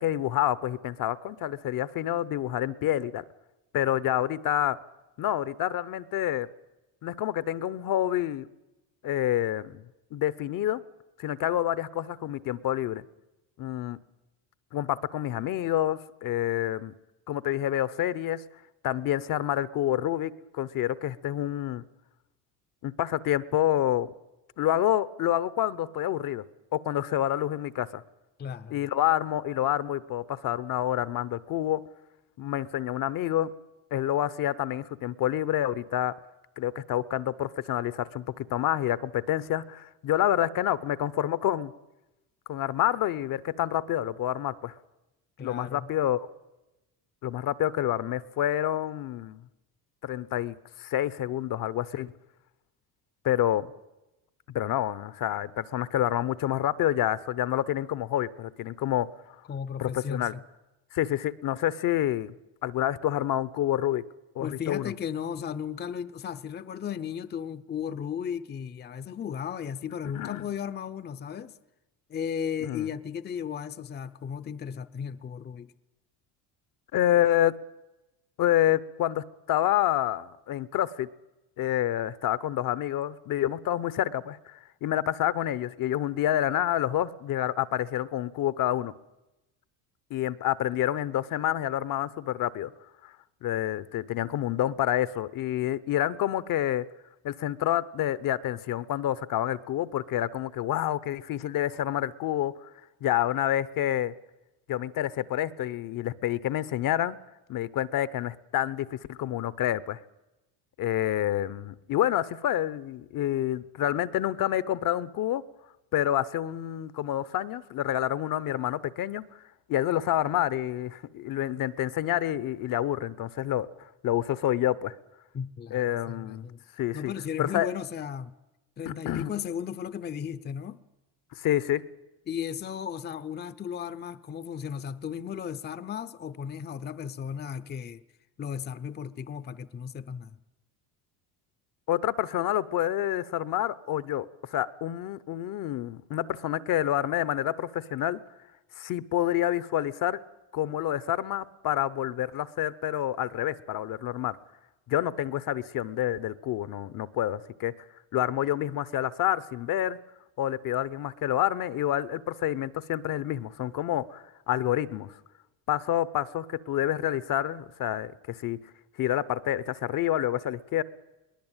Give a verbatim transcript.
que dibujaba, pues, y pensaba, cónchale, sería fino dibujar en piel y tal. Pero ya ahorita, no, ahorita realmente no es como que tenga un hobby eh, definido, sino que hago varias cosas con mi tiempo libre. Mm, comparto con mis amigos, eh, como te dije, veo series, también sé armar el cubo Rubik, considero que este es un, un pasatiempo, lo hago, lo hago cuando estoy aburrido o cuando se va la luz en mi casa. Claro. Y lo armo y lo armo y puedo pasar una hora armando el cubo. Me enseñó un amigo, él lo hacía también en su tiempo libre, ahorita creo que está buscando profesionalizarse un poquito más, ir a competencias. Yo la verdad es que no, me conformo con, con armarlo y ver qué tan rápido lo puedo armar, pues. Lo más Claro. rápido, lo más rápido que lo armé fueron treinta y seis segundos, algo así. Pero, pero no, o sea, hay personas que lo arman mucho más rápido, ya eso ya no lo tienen como hobby, pero lo tienen como Como profesión, sí. profesional. Sí, sí, sí. No sé si alguna vez tú has armado un cubo Rubik o has Pues visto fíjate uno. que no, o sea, nunca lo, he- o sea, sí recuerdo de niño tuve un cubo Rubik y a veces jugaba y así, pero nunca he podido armar uno, ¿sabes? Eh, ¿y a Mm. ti qué te llevó a eso? O sea, ¿cómo te interesaste en el cubo Rubik? Eh, pues, cuando estaba en CrossFit, eh, estaba con dos amigos, vivíamos todos muy cerca, pues, y me la pasaba con ellos. Y ellos un día de la nada, los dos llegaron, aparecieron con un cubo cada uno. Y em- aprendieron en dos semanas, ya lo armaban súper rápido. Le- te- tenían como un don para eso. Y, y eran como que el centro a- de, de atención cuando sacaban el cubo, porque era como que, wow, qué difícil debe ser armar el cubo. Ya una vez que yo me interesé por esto y, y les pedí que me enseñaran, me di cuenta de que no es tan difícil como uno cree, pues. Eh, y bueno, así fue. Y- y realmente nunca me he comprado un cubo, pero hace un, como dos años le regalaron uno a mi hermano pequeño y él no lo sabe armar y, y lo intenté enseñar y, y- y le aburre, entonces lo, lo uso soy yo, pues. Claro, sí, Em, imagino. sí, No, sí. pero si eres Pero, muy ¿sabes? bueno, o sea, treinta y pico de segundos fue lo que me dijiste, ¿no? Sí, sí. Y eso, o sea, una vez tú lo armas, ¿cómo funciona? O sea, ¿tú mismo lo desarmas o pones a otra persona a que lo desarme por ti como para que tú no sepas nada? Otra persona lo puede desarmar o yo. O sea, un- un- una persona que lo arme de manera profesional sí podría visualizar cómo lo desarma para volverlo a hacer, pero al revés, para volverlo a armar. Yo no tengo esa visión de- del cubo, no, no puedo. Así que lo armo yo mismo hacia al azar, sin ver, o le pido a alguien más que lo arme. Igual el procedimiento siempre es el mismo, son como algoritmos paso, pasos que tú debes realizar, o sea, que si gira la parte derecha hacia arriba, luego hacia la izquierda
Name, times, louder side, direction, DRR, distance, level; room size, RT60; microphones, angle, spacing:
voice 1, 0.0-3.2 3.7-4.8 5.2-6.5 7.0-8.5 9.0-9.8 10.1-10.8 11.2-13.0 13.6-14.0 14.7-16.9 17.3-18.4 18.8-21.8 22.8-24.1 24.6-26.4 26.7-28.0 28.7-31.8 32.4-33.5 33.9-36.1 36.6-41.7 42.5-44.7 45.4-46.3 47.2-49.4 50.0-52.1 53.2-53.7 54.5-59.1 59.8-60.3 60.9-62.3 62.6-64.0 64.3-64.9 70.1-70.4 72.6-72.9 76.9-77.5 78.4-81.1 81.6-84.4 84.8-88.9 90.1-92.7 93.0-93.1 93.4-96.8 97.2-102.7 103.0-104.1 104.7-107.2 107.5-110.0 110.8-115.4 115.9-119.2 119.7-123.7 124.0-124.9 125.7-126.4 126.8-127.1 127.4-127.7 128.9-129.3 131.4-131.8 141.9-148.2 148.8-150.2 150.5-154.4 154.9-157.7 158.1-160.0 160.4-165.1 165.7-168.6 169.0-170.8, left 12 dB, 50° left, 18 dB, 0.9 m, -28 dB
voice 2, 28.4-28.8 45.4-45.9 59.5-60.4 64.4-71.6 72.1-75.7 125.3-126.6 126.9-128.3 128.8-130.8 132.3-138.0 138.4-140.4, left 8 dB, 25° left, 13 dB, 0.7 m, -35 dB
22.0 x 18.5 x 9.0 m, 1.0 s
cardioid pair, 125°, 43 cm